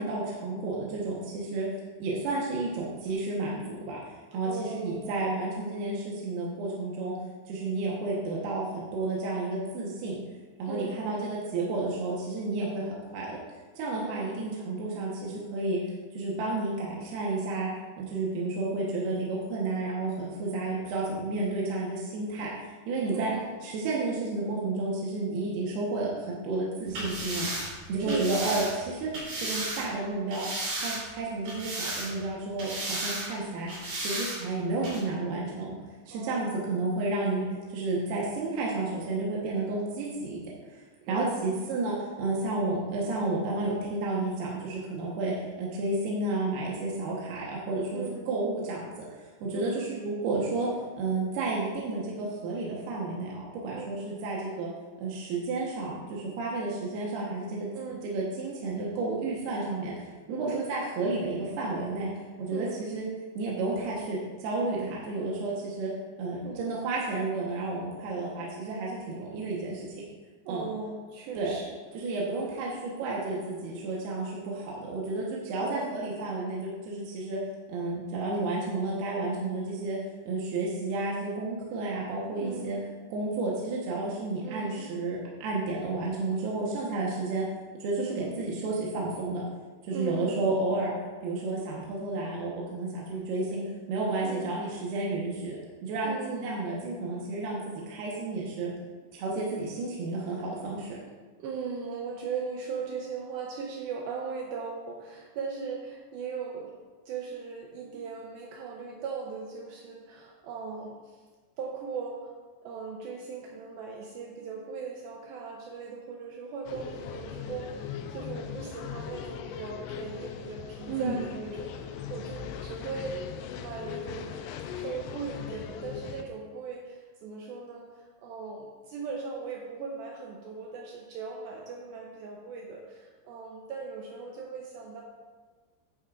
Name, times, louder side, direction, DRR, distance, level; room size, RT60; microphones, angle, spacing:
voice 1, 0.0-1.7 2.0-4.0 4.3-7.1 7.5-10.2 10.6-13.4 13.8-15.8 16.1-17.7 18.0-23.3 23.6-30.5 30.8-35.7 36.1-48.9 49.2-50.7 51.0-54.7 55.0-57.7 58.0-62.1 62.4-63.1 63.4-65.9 66.2-70.1 70.5-70.6 71.4-71.5 71.9-77.4 77.7-80.0 80.3-82.8 83.1-87.5 87.8-89.4 89.8-90.9 91.2-95.6 95.8-98.7 99.1-101.0 120.9-121.2, right 2 dB, 70° right, -4 dB, 2.9 m, -31 dB
voice 2, 4.3-5.1 10.7-11.1 14.0-14.5 23.1-23.6 28.0-28.4 36.1-36.7 41.0-41.8 47.9-48.4 49.5-49.9 53.7-53.9 57.7-58.1 60.3-60.6 62.5-62.8 66.4-66.9 70.5-71.7 72.0-72.1 75.6-76.1 82.4-82.9 84.4-84.9 88.0-88.4 89.9-90.5 94.2-94.6 96.0-96.5 101.4-106.7 107.1-111.2 111.6-112.4 112.6-124.3 124.7-135.0, right 5 dB, 85° right, 0 dB, 2.1 m, -39 dB
sound 1, 26.9-29.9 30.3-31.2 31.5-32.3 32.6-33.3 33.7-34.4 34.8-35.0, right 2 dB, 50° right, 4.4 m, -34 dB
sound 2, 116.7-126.2, left 8 dB, 80° left, 2.7 m, -39 dB
10.5 x 9.7 x 2.4 m, 1.4 s
omnidirectional pair, 5.2 m